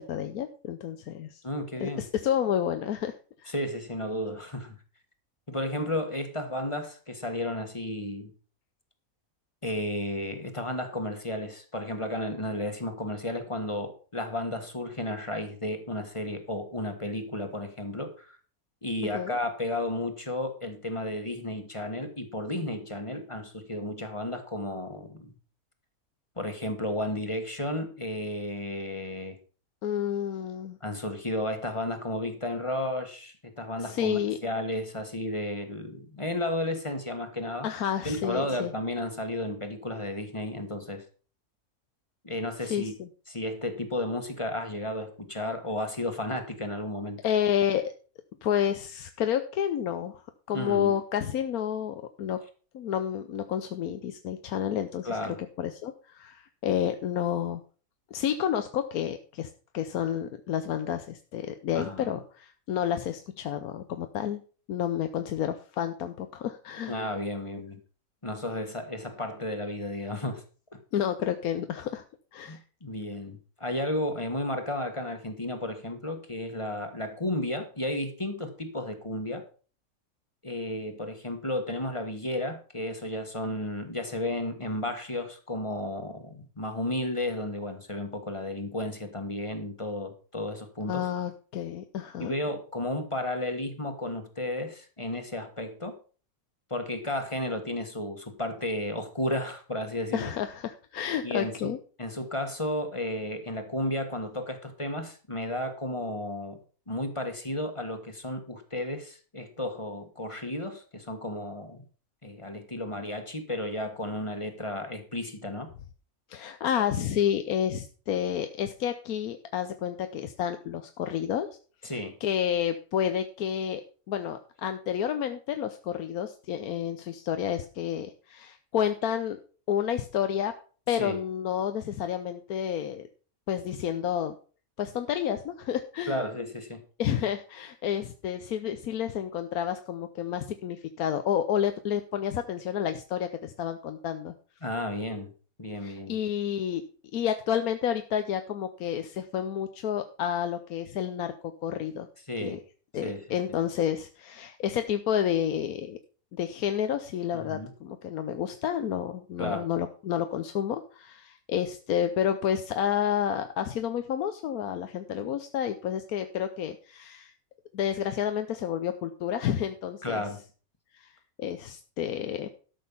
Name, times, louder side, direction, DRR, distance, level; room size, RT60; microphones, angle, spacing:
voice 1, 0.0-1.4 1.8-3.1 3.4-3.5 19.1-19.3 29.8-30.8 33.8-34.4 37.6-38.7 42.6-43.1 47.2-47.9 48.4-50.1 50.5-52.4 52.7-57.6 58.1-64.4 64.7-67.1 70.9-72.0 72.3-72.6 90.9-92.3 100.1-101.8 116.3-121.5 121.8-123.8 124.1-129.4 129.7-130.5 130.9-133.1 133.5-134.3 134.8-136.2 137.0-144.3 145.8-146.8 147.1-151.3 151.6-152.1 152.4-152.6 152.9-156.0 156.3-167.3 167.7-170.2 170.9-171.1 171.4-172.5, left 9 dB, 80° left, 9 dB, 1.2 m, -30 dB
voice 2, 1.4-2.0 3.5-4.8 5.5-8.3 9.6-18.4 18.8-25.3 26.4-29.4 30.8-37.7 38.0-41.0 42.2-42.9 43.3-47.2 50.5-50.9 55.0-55.4 61.7-62.2 66.9-67.8 68.2-70.4 72.5-79.4 80.4-91.1 92.2-95.9 96.7-100.3 101.2-101.7 102.0-106.6 106.9-111.8 112.2-115.7 121.8-122.1 131.0-131.2 136.1-136.8 144.6-145.3 145.6-146.2 152.3-152.6 153.0-153.2 157.3-157.7 159.4-159.7 170.0-170.4, left 1 dB, 20° left, 6 dB, 1.5 m, -33 dB
13.0 x 6.5 x 5.4 m, 0.39 s
omnidirectional pair, 1.5 m